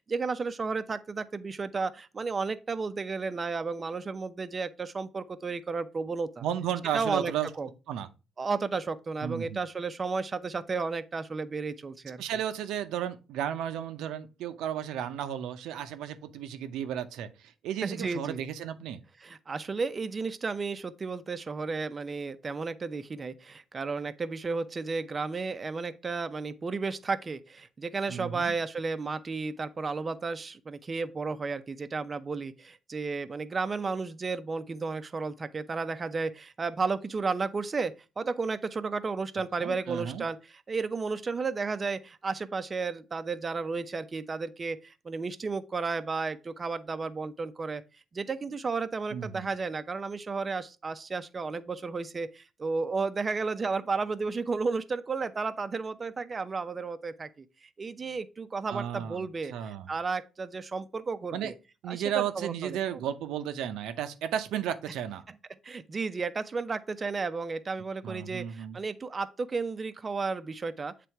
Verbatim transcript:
যেখানে আসলে শহরে থাকতে, থাকতে বিষয়টা মানে অনেকটা বলতে গেলে নাই এবং মানুষের মধ্যে যে একটা সম্পর্ক তৈরি করার প্রবণতা, বন্ধনটা সেটাও আসলে অতটা অনেকটা কম। শক্ত না। অতটা শক্ত না এবং হুম, এটা হুম। আসলে সময়ের সাথে, সাথে অনেকটা আসলে বেড়েই চলছে আরকি। স্পেশালি হচ্ছে যে ধরেন গ্রামের মানুষ যেমন ধরেন কেউ কারো বাসায় রান্না হলো, সে আশেপাশে প্রতিবেশীকে দিয়ে বেড়াচ্ছে। এই জিনিসটা কি জি, জি। শহরে দেখেছেন আপনি? আসলে এই জিনিসটা আমি সত্যি বলতে শহরে মানে তেমন একটা দেখি নাই। কারণ একটা বিষয় হচ্ছে যে গ্রামে এমন একটা মানে পরিবেশ থাকে যেখানে হুম, হুম। সবাই আসলে মাটি তারপর আলো বাতাস মানে খেয়ে বড় হয় আরকি। যেটা আমরা বলি যে মানে গ্রামের মানুষদের মন কিন্তু অনেক সরল থাকে। তারা দেখা যায় আ ভালো কিছু রান্না করছে, হয়তো কোনো একটা ছোটখাটো অনুষ্ঠান, আচ্ছা। পারিবারিক হ্যাঁ, হ্যাঁ। অনুষ্ঠান। এরকম অনুষ্ঠান হলে দেখা যায় আশেপাশের তাদের যারা রয়েছে আরকি তাদেরকে মানে মিষ্টিমুখ করায় বা একটু খাবার-দাবার বন্টন করে। যেটা কিন্তু শহরে তেমন হুম, একটা হুম। দেখা যায় না। কারণ আমি শহরে আস আসছি আজকে অনেক বছর হইছে। তো ও দেখা গেল যে আমার পাড়া-প্রতিবেশী কোনো অনুষ্ঠান করলে তারা তাদের মতোই থাকে, আমরা আমাদের মতোই থাকি। এই যে একটু কথাবার্তা বলবে, আচ্ছা। তারা একটা যে সম্পর্ক মানে করবে, আ নিজেরা সেটার হচ্ছে প্রবণতা অনেক নিজেদের কম। গল্প বলতে চায় না। অ্যাটাচ অ্যাটাচমেন্ট রাখতে চায় না। জি, জি attachment রাখতে চায় না এবং এটা আমি মনে করি হুম, যে হুম, হুম। মানে একটু আত্মকেন্দ্রিক হওয়ার বিষয়টা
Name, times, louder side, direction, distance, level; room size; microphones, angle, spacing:
voice 1, 0.1-6.4 6.9-7.3 7.6-7.7 8.4-12.2 17.8-18.4 19.2-47.8 48.1-57.5 57.8-61.5 61.9-62.8 65.6-70.9, right 4 dB, 35° right, 0.6 m, -33 dB
voice 2, 6.4-7.5 7.9-8.1 9.2-9.6 12.2-19.0 28.1-28.5 39.6-40.3 49.1-49.5 58.7-59.9 61.3-61.5 61.8-65.2 68.0-68.8, right 10 dB, 90° right, 0.7 m, -34 dB
7.9 x 3.4 x 4.6 m
cardioid pair, 90°, 0 cm